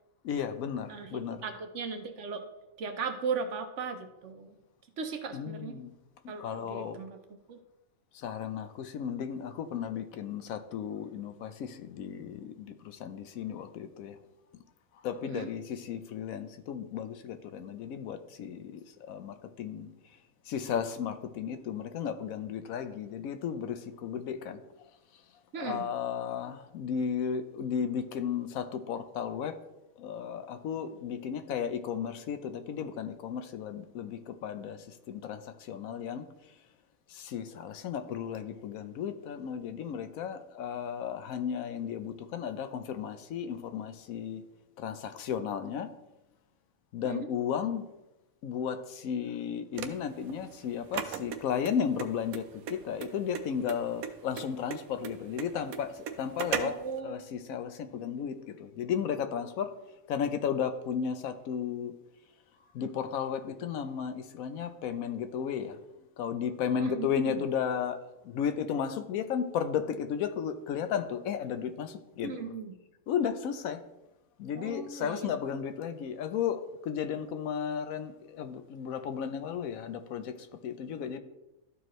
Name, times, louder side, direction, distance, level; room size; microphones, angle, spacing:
voice 1, 0.2-1.4 5.3-5.9 6.4-7.0 8.1-14.2 15.0-19.9 20.5-24.6 25.6-29.6 30.0-36.3 37.1-44.4 44.8-45.9 46.9-47.9 48.4-56.8 57.0-59.7 60.1-61.9 62.7-65.8 66.2-72.4 73.1-73.8 74.4-81.2, left 7 dB, 75° left, 1.0 m, -34 dB
voice 2, 1.4-2.4 2.8-4.6 5.0-5.8 6.3-7.6 15.2-15.5 25.5-25.8 47.0-47.3 56.6-57.1 57.5-57.6 66.8-67.4 72.2-72.7 74.6-75.3, right 5 dB, 60° right, 1.0 m, -37 dB
sound 1, 49.8-56.9, right 8 dB, 85° right, 1.1 m, -37 dB
12.5 x 4.7 x 3.0 m
omnidirectional pair, 1.5 m